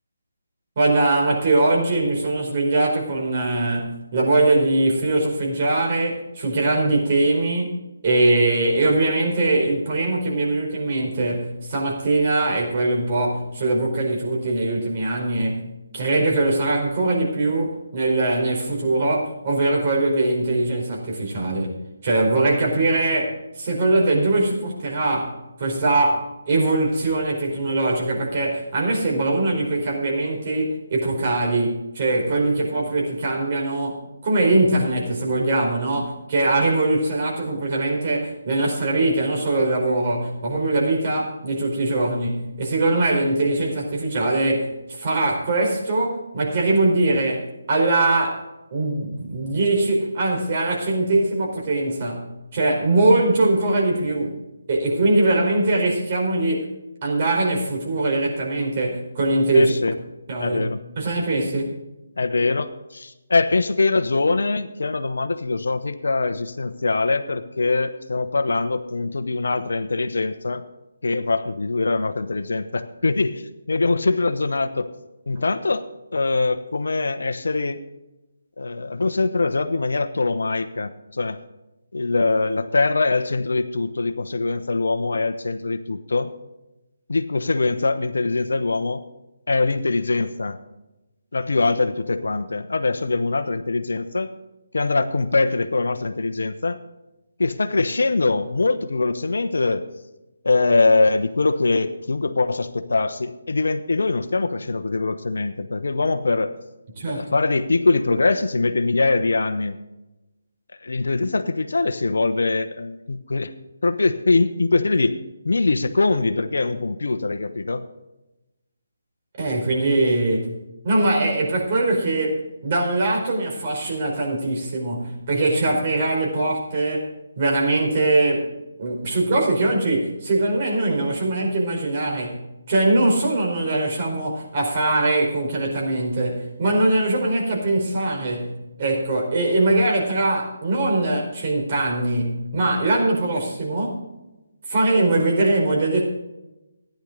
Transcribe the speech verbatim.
Guarda, Matteo, oggi mi sono svegliato con eh, la voglia di filosofeggiare su grandi temi e, e ovviamente il primo che mi è venuto in mente stamattina è quello un po' sulla bocca di tutti negli ultimi anni e credo che lo sarà ancora di più nel, nel futuro, ovvero quello dell'intelligenza artificiale. Cioè vorrei capire, secondo te, dove ci porterà questa evoluzione tecnologica? Perché a me sembra uno di quei cambiamenti epocali, cioè quelli che proprio ti cambiano, come l'internet se vogliamo, no? Che ha rivoluzionato completamente le nostre vite, non solo il lavoro, ma proprio la vita di tutti i giorni. E secondo me l'intelligenza artificiale farà questo, ma ti arrivo a dire alla dieci, anzi alla centesima potenza, cioè molto ancora di più. E, e quindi veramente rischiamo di andare nel futuro direttamente con Sì, sì, l'intelligenza è artificiale. vero. Cosa ne pensi? È vero. Eh, penso che hai ragione, che è una domanda filosofica esistenziale perché stiamo parlando appunto di un'altra intelligenza che va a sostituire la nostra intelligenza. Quindi noi abbiamo sempre ragionato, intanto eh, come esseri, eh, abbiamo sempre ragionato in maniera tolomaica, cioè il- la Terra è al centro di tutto, di conseguenza l'uomo è al centro di tutto, di conseguenza l'intelligenza dell'uomo è l'intelligenza la più alta di tutte quante. Adesso abbiamo un'altra intelligenza che andrà a competere con la nostra intelligenza, che sta crescendo molto più velocemente eh, di quello che chiunque possa aspettarsi. E, diven- e noi non stiamo crescendo così velocemente, perché l'uomo per Certo. fare dei piccoli progressi ci mette migliaia di anni. L'intelligenza artificiale si evolve eh, in que- proprio in, in questione di millisecondi, perché è un computer, hai capito? Eh, quindi, no, ma è, è per quello che da un lato mi affascina tantissimo, perché ci aprirà le porte veramente mm, su cose che oggi, secondo me, noi non riusciamo neanche a immaginare. Cioè, non solo non le riusciamo a fare concretamente, ma non le riusciamo neanche a pensare. Ecco, e, e magari tra non cent'anni, ma l'anno prossimo faremo e vedremo delle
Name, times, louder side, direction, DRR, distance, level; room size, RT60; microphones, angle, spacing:
voice 1, 0.8-7.7 8.0-21.7 22.0-48.4 48.7-54.4 54.7-56.7 57.0-59.7 60.3-60.6 61.0-61.8 107.0-107.2 119.4-120.5 120.8-127.1 127.4-128.5 128.8-132.4 132.7-144.0 144.7-146.0, right 2 dB, 40° right, -1 dB, 4.7 m, -21 dB
voice 2, 59.5-59.9 60.4-60.8 62.2-70.6 71.0-73.4 73.7-74.9 75.3-75.8 76.1-77.8 78.6-81.4 81.9-86.3 87.1-89.0 89.5-90.6 91.3-94.3 94.7-96.8 97.4-99.8 100.4-106.5 107.1-109.8 110.8-113.5 113.8-115.2 115.4-117.8, left 3 dB, 75° left, 10 dB, 0.9 m, -22 dB
14.5 x 10.5 x 4.0 m, 0.99 s
figure-of-eight pair, 155°, 0 cm